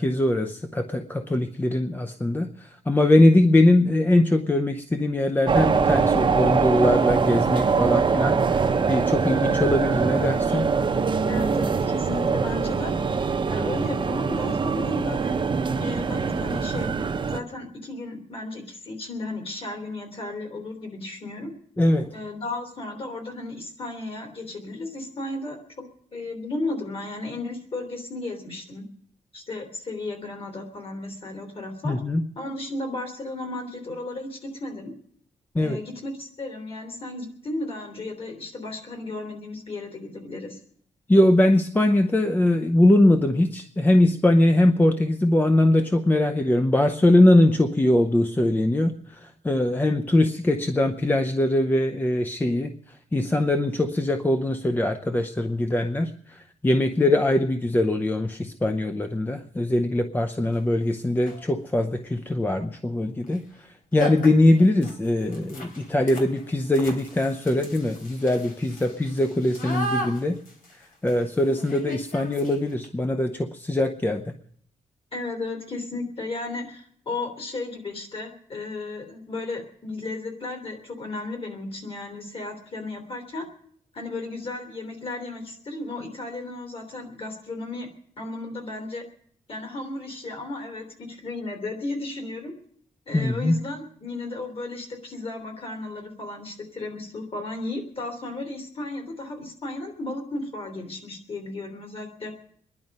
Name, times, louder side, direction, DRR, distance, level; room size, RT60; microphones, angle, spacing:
voice 1, 0.0-10.7 21.8-22.1 31.8-32.2 35.5-35.8 41.1-52.7 53.1-63.4 63.9-70.4 71.0-74.2 93.1-93.6, left 1 dB, 15° left, 7 dB, 0.7 m, -21 dB
sound 1, 5.5-17.4, right 5 dB, 35° right, 0.9 m, -23 dB
voice 2, 11.3-12.9 13.5-15.4 15.8-16.9 17.3-21.5 22.1-25.8 26.1-28.8 29.3-31.9 32.3-34.9 35.6-40.6 75.1-83.4 83.9-87.9 88.2-89.0 89.5-92.5 93.1-102.3, left 2 dB, 40° left, 5 dB, 3.2 m, -34 dB
sound 2, 60.5-60.6 61.2-61.5 63.2-63.4 63.7-63.8 64.0-72.8, left 1 dB, 80° left, 3.4 m, -36 dB
24.5 x 11.0 x 5.4 m, 0.64 s
wide cardioid pair, 145°, 14 cm